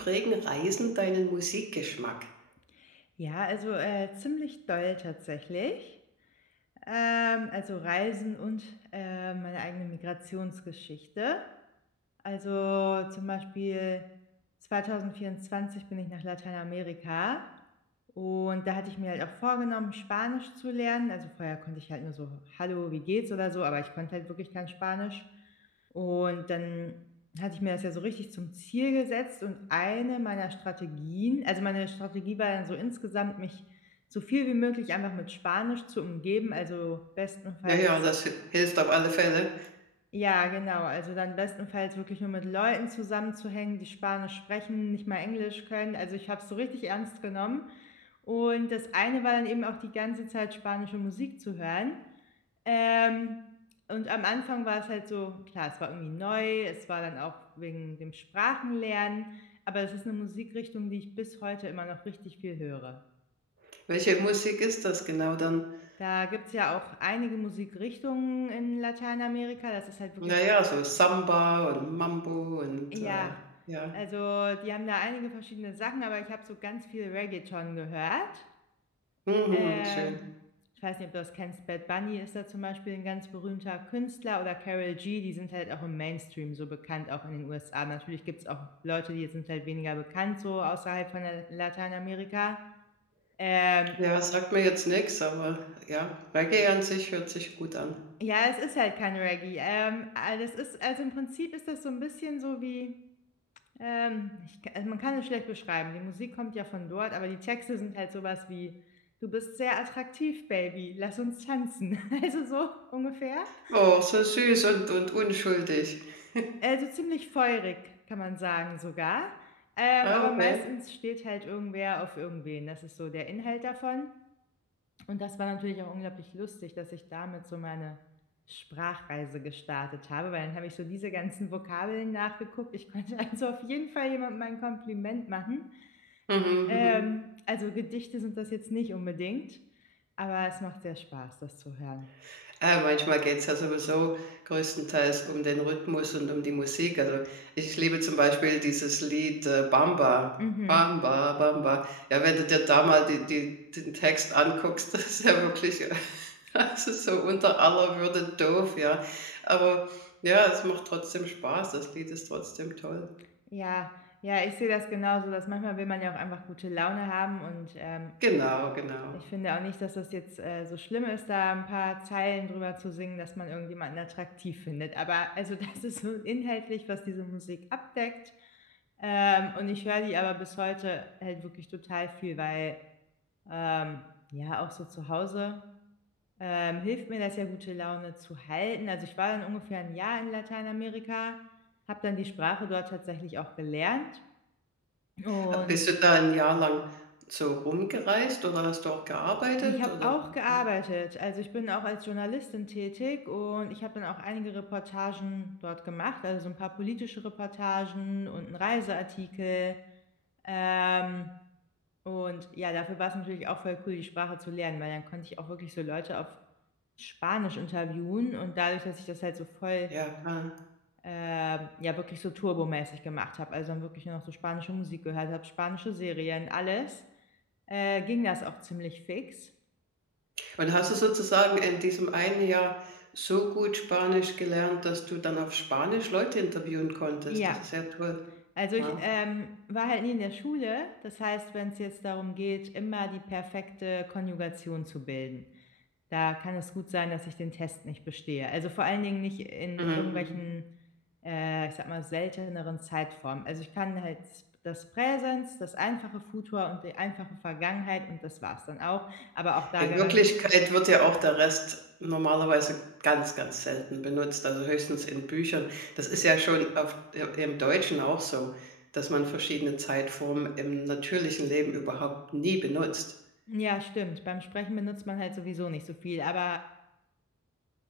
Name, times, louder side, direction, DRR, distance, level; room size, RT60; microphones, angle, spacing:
voice 1, 0.0-2.1 37.6-39.7 63.9-65.6 70.2-73.3 73.7-73.9 79.3-80.2 94.0-95.6 95.9-97.9 113.7-116.4 120.0-120.6 136.3-137.0 142.2-150.3 150.7-163.0 168.2-169.2 195.7-196.8 197.3-200.1 219.9-220.5 230.4-237.4 237.7-238.2 238.8-239.0 249.8-250.3 259.8-262.8 263.0-273.0, right 2 dB, 45° right, 5 dB, 0.8 m, -27 dB
voice 2, 3.2-5.9 6.9-11.5 12.2-14.1 14.7-17.5 18.2-25.2 25.9-26.9 27.3-33.6 34.1-37.8 40.1-52.0 52.7-53.4 53.9-59.3 59.7-63.0 66.0-70.4 72.9-73.4 73.9-78.4 79.5-80.2 80.8-92.6 93.4-94.0 98.2-102.9 103.8-108.7 109.2-113.8 116.6-117.8 118.1-119.4 119.8-124.1 125.1-128.0 128.5-135.6 136.7-139.4 140.2-142.1 150.4-150.8 163.5-163.9 164.2-168.1 169.1-178.2 179.0-182.8 183.5-184.0 184.3-185.6 186.4-191.4 191.9-194.1 195.2-195.8 199.6-209.8 210.4-211.3 212.1-216.3 217.0-219.9 221.0-227.0 227.7-229.2 237.3-237.6 238.6-245.4 246.1-250.6 251.2-254.2 254.6-260.2 273.5-276.6, left 5 dB, 35° left, 11 dB, 0.3 m, -33 dB
9.5 x 3.2 x 6.6 m, 0.81 s
head